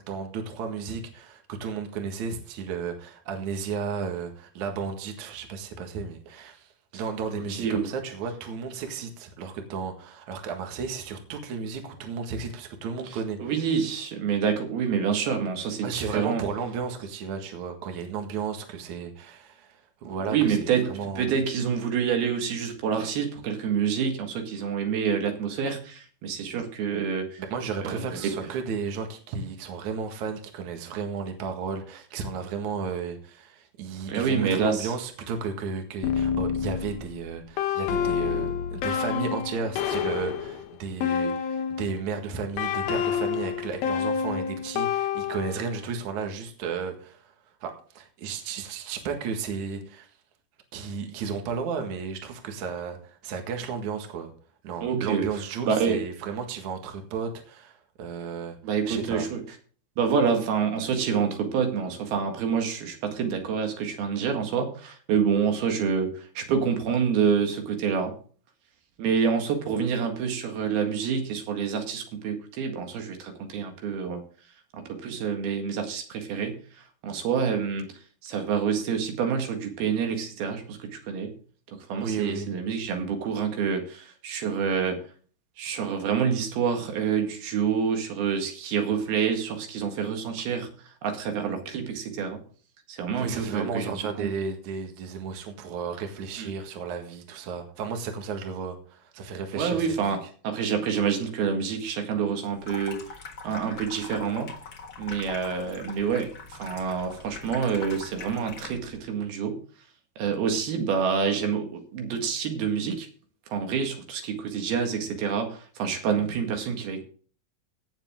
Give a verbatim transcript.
dans deux trois musiques que tout le monde connaissait, style euh, Amnesia, euh, La Bandite, je sais pas si c'est passé, mais dans, dans des musiques Et, comme ça, tu vois, tout le monde s'excite. Alors que dans, alors qu'à Marseille, c'est sur toutes les musiques où tout le monde s'excite parce que tout le monde connaît. oui, mais d'accord, oui, mais bien sûr, mais en soi c'est Ah, c'est vraiment pour différent. l'ambiance que tu y vas, tu vois. Quand il y a une ambiance, que c'est, voilà, Oui, que mais c'est peut-être vraiment. peut-être qu'ils ont voulu y aller aussi juste pour l'artiste, pour quelques musiques, en soi qu'ils ont aimé euh, l'atmosphère, mais c'est sûr que Mais moi, j'aurais préféré euh, que ce les- soit que des gens qui, qui, qui sont vraiment fans, qui connaissent vraiment les paroles, qui sont là vraiment. euh, ils, Mais ils vont oui, mais montrer là, c'est- l'ambiance plutôt que que que- oh, il y avait des euh, il y avait des, euh, des familles entières, style euh, des des mères de famille, des pères de famille avec, avec leurs enfants et des petits, ils connaissent rien du tout, ils sont là juste. euh, Enfin, je, je, je dis pas que c'est qu'ils qu'ils ont pas le droit, mais je trouve que ça ça gâche l'ambiance quoi. Non, ok, l'ambiance Joule, bah, c'est vraiment tu vas entre potes, euh, bah je sais écoute, je, pas. bah voilà, enfin en soi tu y vas entre potes, mais en soi, enfin après moi je, je suis pas très d'accord avec ce que tu viens de dire en soi, mais bon en soi je, je peux comprendre de ce côté-là. Mais en soi pour revenir un peu sur euh, la musique et sur les artistes qu'on peut écouter, bah en soi je vais te raconter un peu, euh, un peu plus euh, mes, mes artistes préférés. En soi, euh, ça va rester aussi pas mal sur du P N L, et cetera. Je pense que tu connais. Donc vraiment Oui, c'est c'est de oui. la musique que j'aime beaucoup, rien que sur, euh, sur vraiment l'histoire euh, du duo, sur euh, ce qui reflète, sur ce qu'ils ont fait ressentir à travers leurs clips, et cetera. C'est vraiment un Oui, ça fait groupe euh, vraiment que j'aime ressortir beaucoup. des, des, des émotions pour euh, réfléchir sur la vie, tout ça. Enfin, moi, c'est comme ça que je le vois. Ça fait Ouais, réfléchir, oui, ces enfin, musiques. après, j'ai- après j'imagine que la musique, chacun le ressent un peu, un, un peu différemment. Mais, euh, mais ouais, enfin, franchement, euh, c'est vraiment un très très très bon duo. Euh, aussi, bah, j'aime d'autres styles de musique. Enfin, en vrai, sur tout ce qui est côté jazz, et cetera. Enfin, je suis pas non plus une personne qui va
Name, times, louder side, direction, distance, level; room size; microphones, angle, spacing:
voice 1, 0.0-13.4 15.8-21.4 27.5-47.3 47.6-50.1 50.7-54.3 54.6-58.6 58.9-59.3 82.0-82.5 93.2-100.2, right 5 dB, 60° right, 2.9 m, -33 dB
voice 2, 7.5-7.9 13.4-16.4 20.2-27.4 27.8-28.3 34.1-34.9 54.8-55.3 55.6-56.0 58.6-59.4 60.0-68.1 69.0-74.2 74.7-77.9 78.2-81.3 81.8-85.0 85.6-92.4 92.9-94.3 96.4-96.5 99.5-103.0 103.4-104.6 105.0-109.6 110.2-113.1 113.5-117.0, right 6 dB, 85° right, 3.7 m, -27 dB
sound 1, 36.0-42.0 42.6-45.8, left 7 dB, 75° left, 2.9 m, -28 dB
Water tap faucet / Sink (filling or washing), 102.5-109.0, left 4 dB, 45° left, 1.7 m, -42 dB
17.5 x 7.3 x 3.7 m
omnidirectional pair, 4.2 m